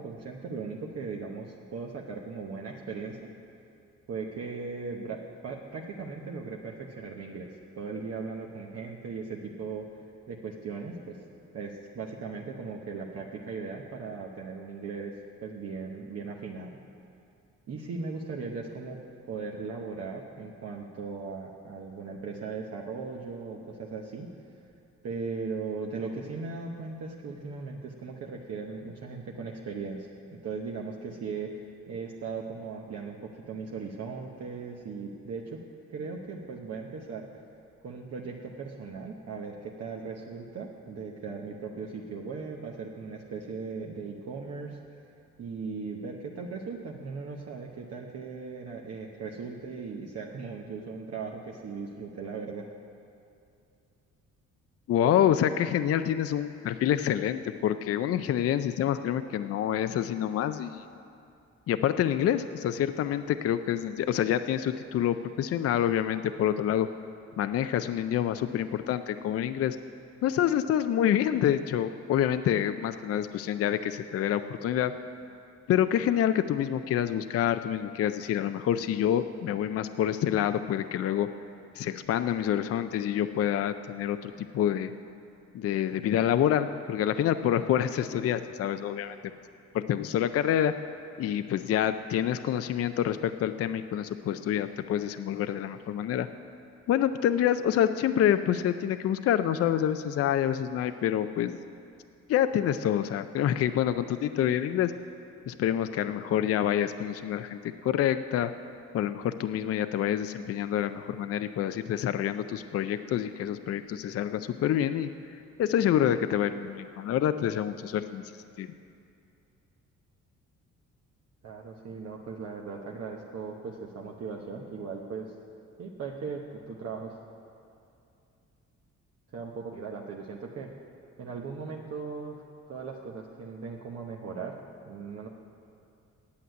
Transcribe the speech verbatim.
call center, lo único que, digamos, puedo sacar como buena experiencia fue que prácticamente logré perfeccionar mi inglés. Todo el día hablando con gente y ese tipo de cuestiones, pues es básicamente como que la práctica ideal para tener un inglés pues bien, bien afinado. Y sí me gustaría ya es como poder laborar en cuanto a alguna empresa de desarrollo o cosas así, pero de lo que sí me he dado cuenta es que últimamente es como que requieren mucha gente con experiencia. Entonces digamos que sí he, he estado como ampliando un poquito mis horizontes y de hecho creo que pues voy a empezar con un proyecto personal a ver qué tal resulta de crear mi propio sitio web, hacer una especie de e-commerce y ver qué tal resulta. Uno no sabe qué tal que eh, resulte y sea como incluso un trabajo que sí disfrute, la verdad. Wow, o sea, qué genial, tienes un perfil excelente, porque una ingeniería en sistemas, créeme que no es así nomás. Y, y aparte el inglés, o sea, ciertamente creo que es, o sea, ya tienes tu título profesional, obviamente, por otro lado, manejas un idioma súper importante como el inglés. No, estás, estás muy bien, de hecho, obviamente, más que nada es cuestión ya de que se te dé la oportunidad. Pero qué genial que tú mismo quieras buscar, tú mismo quieras decir, a lo mejor si yo me voy más por este lado, puede que luego se expandan mis horizontes y yo pueda tener otro tipo de, de, de vida laboral, porque al final por afuera estudiaste, ¿sabes? Obviamente, pues, por te gustó la carrera y pues ya tienes conocimiento respecto al tema y con eso pues tú ya te puedes desenvolver de la mejor manera. Bueno, tendrías, o sea, siempre pues se tiene que buscar, ¿no? ¿Sabes? A veces hay, a veces no hay, pero pues ya tienes todo, o sea, créeme que bueno, con tu título y el inglés, esperemos que a lo mejor ya vayas conociendo a la gente correcta, o a lo mejor tú mismo ya te vayas desempeñando de la mejor manera y puedas ir desarrollando tus proyectos y que esos proyectos te salgan súper bien y estoy seguro de que te va a ir muy bien. La verdad te deseo mucha suerte en ese sentido. Claro, sí, no, pues la verdad te agradezco pues esa motivación, igual pues sí, para que tu trabajo sea un poco más adelante. Yo siento que en algún momento todas las cosas tienden como a mejorar. No,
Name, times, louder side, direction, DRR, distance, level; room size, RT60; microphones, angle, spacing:
voice 1, 0.0-3.3 4.1-5.2 5.4-9.8 10.3-11.2 11.5-15.1 15.4-16.7 17.7-19.0 19.3-24.3 25.0-30.1 30.4-33.2 33.5-35.6 35.9-37.3 37.8-44.8 45.4-52.7 121.4-125.3 125.8-127.2 129.3-130.7 131.2-132.4 132.7-134.5 134.9-135.3, right 4 dB, 55° right, -1 dB, 1.0 m, -38 dB
voice 2, 54.9-60.9 61.7-66.9 67.4-69.8 70.2-74.9 75.7-81.3 81.7-84.9 85.5-89.2 89.7-90.7 91.2-96.3 96.9-101.6 102.3-104.9 105.5-108.5 108.9-115.1 115.6-118.2 118.6-118.7, left 10 dB, 50° left, 10 dB, 0.4 m, -27 dB
8.5 x 7.9 x 9.2 m, 2.6 s
cardioid pair, 90°, 30 cm